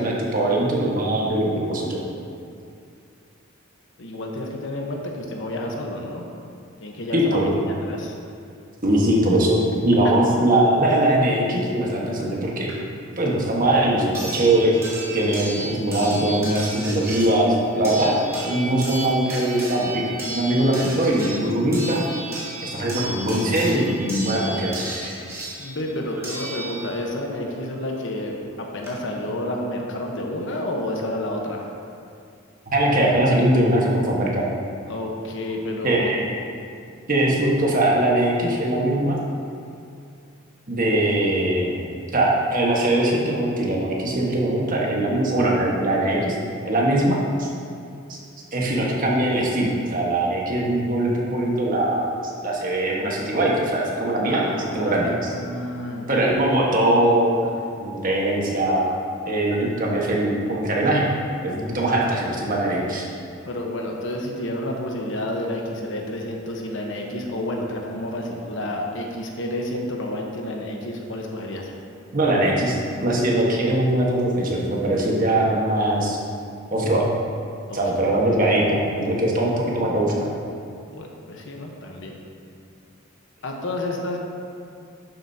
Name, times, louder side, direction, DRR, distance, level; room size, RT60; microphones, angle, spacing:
voice 1, 0.0-2.0 7.1-7.5 8.8-12.7 13.2-14.8 15.1-22.0 22.6-24.9 32.7-34.5 35.8-36.3 37.1-39.2 40.7-41.8 42.1-46.3 46.6-47.5 48.1-48.2 48.5-55.3 56.1-57.4 57.8-58.9 59.3-61.1 61.4-63.1 72.1-76.2 76.7-77.1 77.7-80.3, right 1 dB, 40° right, -3 dB, 1.4 m, -21 dB
voice 2, 4.0-6.3 6.8-7.4 7.7-8.1 10.0-10.1 25.6-31.8 34.9-36.2 54.3-56.3 63.5-71.7 77.7-77.8 80.8-82.1 83.4-84.2, left 1 dB, 65° left, 0 dB, 1.1 m, -30 dB
sound 1, 12.7-12.8 14.1-27.1 28.4-28.5 28.8-28.9, right 2 dB, 15° right, 1.8 m, -34 dB
11.0 x 7.8 x 2.8 m, 2.5 s
head